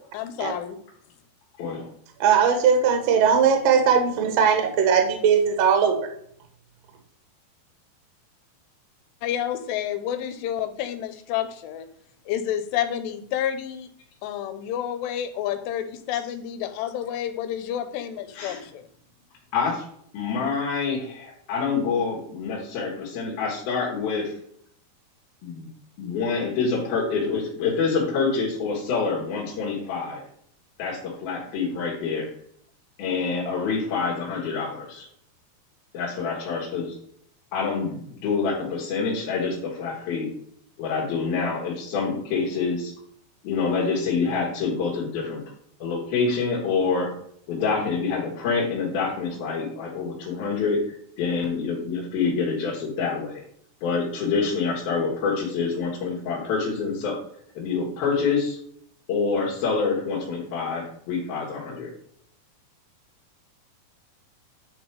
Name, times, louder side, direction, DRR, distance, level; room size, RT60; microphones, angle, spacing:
voice 1, 0.1-0.8 9.2-11.9 12.3-13.9 14.2-18.8, left 10 dB, 85° left, 9 dB, 2.9 m, -29 dB
voice 2, 2.2-6.1, right 7 dB, 75° right, 5 dB, 1.5 m, -19 dB
voice 3, 19.5-19.9 20.1-24.3 25.4-25.7 26.0-30.2 30.8-32.3 33.0-35.1 35.9-37.0 37.5-40.3 40.8-42.9 43.4-45.4 45.8-47.1 47.5-53.4 53.8-57.2 57.5-58.6 59.1-61.9, left 5 dB, 65° left, -4 dB, 3.3 m, -26 dB
10.0 x 3.9 x 4.6 m, 0.67 s
omnidirectional pair, 4.8 m